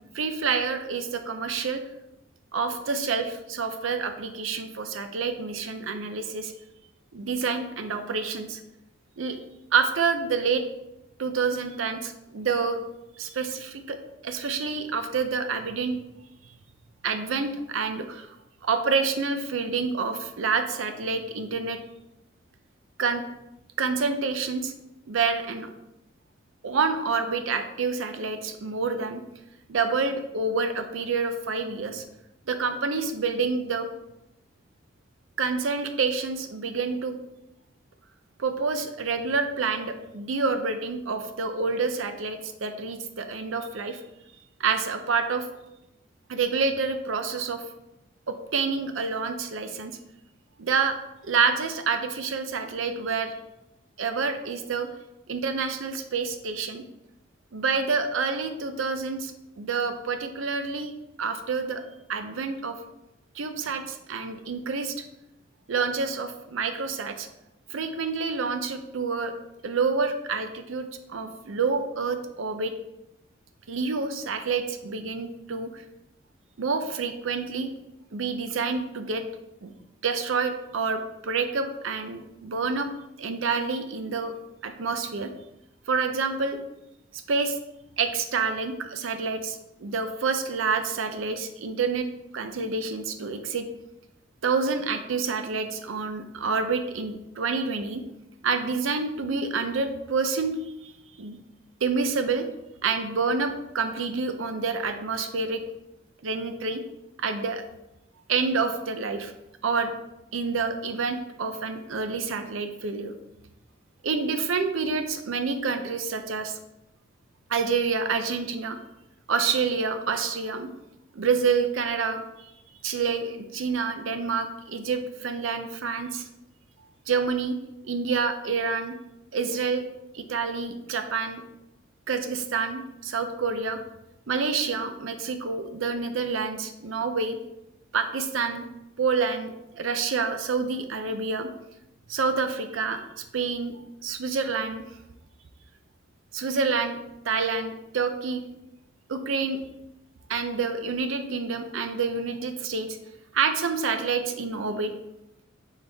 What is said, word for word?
Free Flyer is the commercial off the shelf software application for satellite mission analysis, design, and operations. L- After the late twenty tens, the specific, especially after the evident advent and operational fielding of large satellite internet con- concentrations, where an on orbit active satellites more than doubled over a period of five years. The companies building the consultations began to propose regular planned deorbiting of the older satellites that reach the end of life as a part of regulatory process of obtaining a launch license. The largest artificial satellite where ever is the International Space Station. By the early two thousands, the particularly after the advent of CubeSats and increased launches of microsats, frequently launched to a lower altitudes of low Earth orbit, LEO satellites begin to more frequently be designed to get destroyed or break up and burn up entirely in the atmosphere. For example, SpaceX Starlink satellites, the first large satellites internet constellations to exceed one thousand active satellites on orbit in twenty twenty, are designed to be one hundred percent demisable and burn up completely on their atmospheric re-entry at the end of their life or in the event of an early satellite failure. In different periods, many countries such as Algeria, Argentina, Australia, Austria, Brazil, Canada, Chile, China, Denmark, Egypt, Finland, France, Germany, India, Iran, Israel, Italy, Japan, Kazakhstan, South Korea, Malaysia, Mexico, the Netherlands, Norway, Pakistan, Poland, Russia, Saudi Arabia, South Africa, Spain, Switzerland, Switzerland, Thailand, Turkey, Ukraine, and the United Kingdom and the United States had some satellites in orbit.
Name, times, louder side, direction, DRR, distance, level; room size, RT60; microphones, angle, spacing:
voice 1, 0.1-1.8 2.5-6.5 7.1-8.6 9.2-9.4 9.7-10.7 11.2-12.8 13.2-14.0 14.2-16.0 17.0-18.3 18.6-21.8 23.0-23.2 23.8-24.7 25.1-25.7 26.6-29.2 29.7-32.0 32.5-33.9 35.4-37.1 38.4-44.0 44.6-45.5 46.3-47.6 48.3-50.0 50.6-51.0 51.2-53.3 54.0-54.9 55.3-56.8 57.5-60.9 61.2-61.8 62.1-62.8 63.4-65.0 65.7-67.3 67.7-69.3 69.6-72.7 73.7-75.8 76.6-77.7 78.1-79.2 79.6-79.7 80.0-82.9 83.2-84.3 84.6-85.3 85.9-86.6 87.1-87.6 88.0-92.1 92.3-93.7 94.4-98.0 98.4-100.9 101.2-101.4 101.8-102.4 102.8-105.6 106.2-106.8 107.2-107.6 108.3-109.3 109.6-109.9 110.3-113.1 114.0-116.6 117.5-118.8 119.3-120.7 121.1-122.5 122.8-126.3 127.1-127.5 127.8-128.9 129.3-129.8 130.1-131.4 132.1-133.8 134.3-137.4 137.9-138.6 139.0-141.5 142.1-143.7 144.0-144.8 146.3-147.0 147.2-148.4 149.1-149.6 150.3-153.0 153.3-154.9, right 4 dB, 80° right, 8 dB, 0.6 m, -28 dB
6.8 x 4.0 x 3.5 m, 0.90 s
head